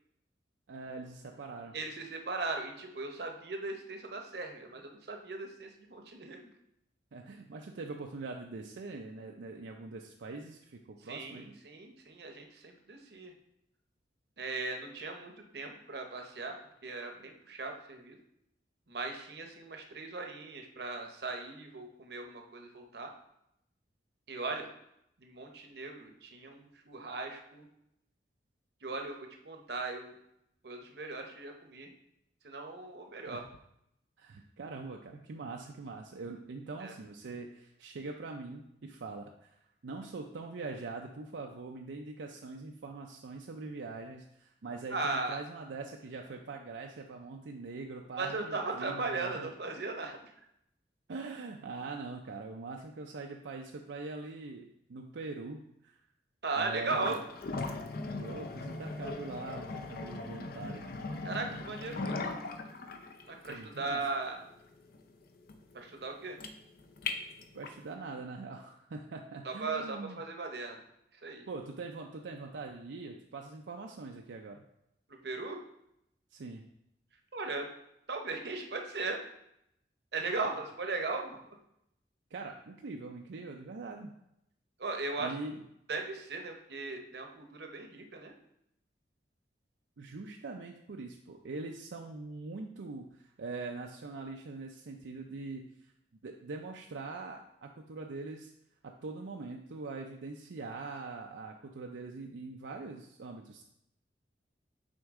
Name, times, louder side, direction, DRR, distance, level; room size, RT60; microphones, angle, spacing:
voice 1, 0.7-1.8 7.1-11.5 33.3-33.5 34.2-49.5 51.1-56.0 56.6-57.2 58.2-60.9 63.5-64.0 67.5-70.2 71.5-74.6 76.3-76.6 80.2-80.3 82.3-84.1 85.2-85.6 90.0-95.7 96.2-98.5 98.8-103.6, right 3 dB, 85° right, 2 dB, 0.5 m, -43 dB
voice 2, 1.7-6.4 11.0-13.3 14.4-16.5 16.8-18.2 18.9-23.1 24.3-24.7 25.2-27.7 28.8-30.1 30.6-31.9 32.4-33.4 36.8-36.9 44.9-45.4 48.2-50.4 56.4-57.2 61.2-62.2 63.2-64.4 65.7-66.4 69.4-70.8 71.1-71.5 75.2-75.6 77.3-77.7 78.1-79.2 80.1-81.4 84.8-85.4 85.9-88.3, right 3 dB, 65° right, 4 dB, 0.8 m, -38 dB
sound 1, 56.8-67.9, left 3 dB, 55° left, 0.5 m, -39 dB
6.2 x 4.6 x 3.6 m, 0.79 s
head